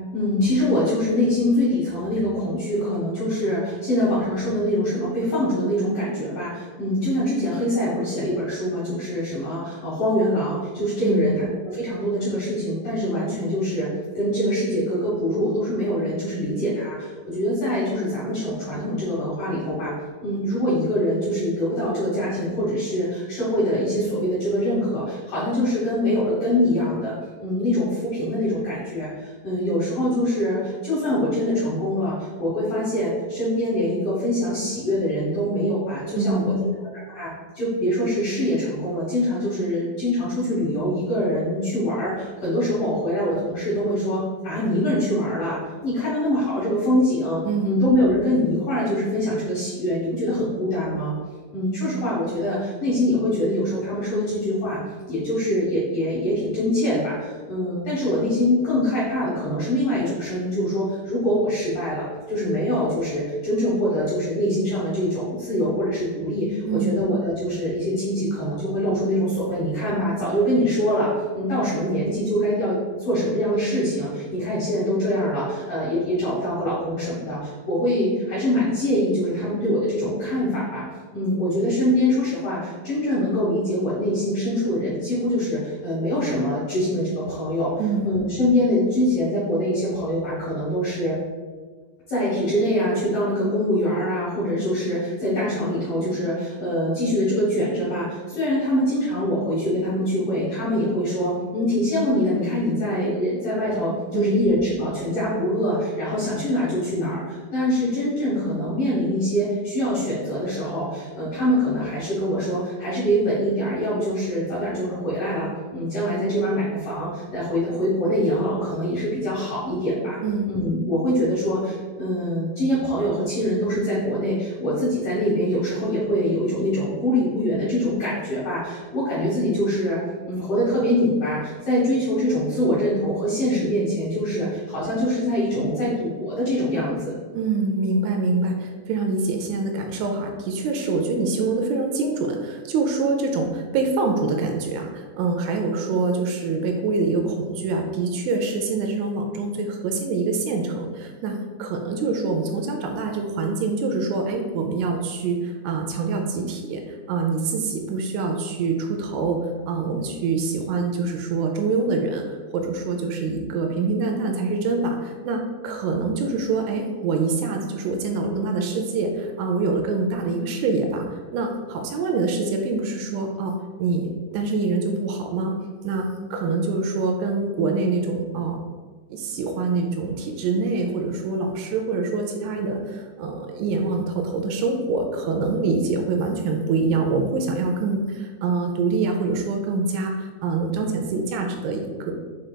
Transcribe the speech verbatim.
嗯，其实我就是内心最底层的那个恐惧，可能就是现在网上说的那种什么被放逐的那种感觉吧。嗯，就像之前黑塞不是写了一本书嘛，就是什么呃荒原狼，就是这个人他做了非常多的这个事情，但是完全就是跟这个世界格格不入，都是没有人就是理解他。我觉得在就是咱们这种传统这个文化里头吧，嗯，如果一个人就是得不到这个家庭或者是社会的一些所谓的这个认可，好像就是跟没有了根一样的，嗯，那种浮萍的那种感觉。嗯，有时候就是就算我真的成功了，我会发现身边连一个分享喜悦的人都没有吧。就像我经常哪怕就别说是事业成功了，经常就是经常出去旅游，一个人去玩儿，很多时候我回来，我同事都会说啊，你一个人去玩儿了，你看的那么好这个风景，嗯，都没有人跟你一块儿就是分享这个喜悦，你不觉得很孤单吗？嗯，说实话，我觉得内心也会觉得有时候他们说的这句话，也就是也也也挺真切的吧。嗯，但是我内心更害怕的可能是另外一种声音，就是说，如果我失败了，就是没有就是真正获得就是内心上的这种自由或者是独立，我觉得我的就是一些亲戚可能就会露出那种所谓，你看吧，早就跟你说了，你到什么年纪就该要做什么样的事情，你看你现在都这样了，呃，也也找不到个老公什么的，我会还是蛮介意就是他们对我的这种看法吧。嗯，我觉得身边说实话，真正能够理解我内心深处的人，几乎就是呃没有什么知心的这个朋友。嗯嗯，身边的之前在国内一些朋友吧，可能都是在体制内啊，去当那个公务员儿啊，或者就是在大厂里头，就是呃继续的这个卷着吧。虽然他们经常我回去跟他们聚会，他们也会说，嗯，挺羡慕你的。你看你在人在外头就是一人吃饱全家不饿，然后想去哪儿就去哪儿。但是真正可能面临一些需要选择的时候，呃，他们可能还是跟我说，还是得稳一点儿，要不就是早点儿就是回来了，嗯，将来在这边儿买个房，再回回国内养老，可能也是比较好一点吧。嗯嗯，我会觉得说，嗯，这些朋友和亲人都是在国内，我自己在那边有时候也会有一种那种孤立无援的这种感觉吧。我感觉自己就是，嗯，活得特别拧巴，在追求这种自我认同和现实面前，就是好像就是在一种在赌博的这种样子。嗯，明白明白，非常理解现在的感受哈。的确是，我觉得你形容的非常精准，就是说这种被放逐的感觉啊，嗯，还有说就是被孤立的一个恐惧啊，的确是现在这种网中最核心的一个线程。那可能就是说我们从小长大的这个环境，就是说，哎，我们要去啊、强调集体啊、你自己不需要去出头啊、我们去喜欢就是说中庸的人，或者说就是一个平平淡淡才是真吧。那可能就是说，哎，我一下子就是我见到了更大的世界啊、我有了更大的一个视野吧。那好像外面的世界并不是说哦，你单身一人就不好吗？那可能就是说跟国内那种哦。喜欢那种体制内，或者说老师，或者说其他的，呃，一眼望到头的生活，可能理解会完全不一样。我们会想要更，呃，独立啊，或者说更加，嗯、呃，彰显自己价值的一个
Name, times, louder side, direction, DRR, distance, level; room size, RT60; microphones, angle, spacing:
voice 1, 0.0-13.9 14.1-19.9 20.2-27.1 27.4-36.5 37.1-51.1 51.5-54.8 55.1-72.8 73.1-80.8 81.1-87.7 88.0-91.1 92.1-120.2 120.5-130.0 130.3-137.1, equal, 65° left, -10 dB, 2.0 m, -24 dB
voice 2, 11.0-11.4 36.2-36.7 47.4-47.8 66.7-67.0 87.8-88.1 104.1-104.4 120.2-120.5 137.3-159.4 159.7-162.2 162.5-173.5 173.8-175.6 175.8-178.6 179.1-192.1, right 3 dB, 85° right, 3 dB, 2.8 m, -25 dB
7.2 x 3.2 x 2.2 m, 1.5 s
omnidirectional pair, 5.5 m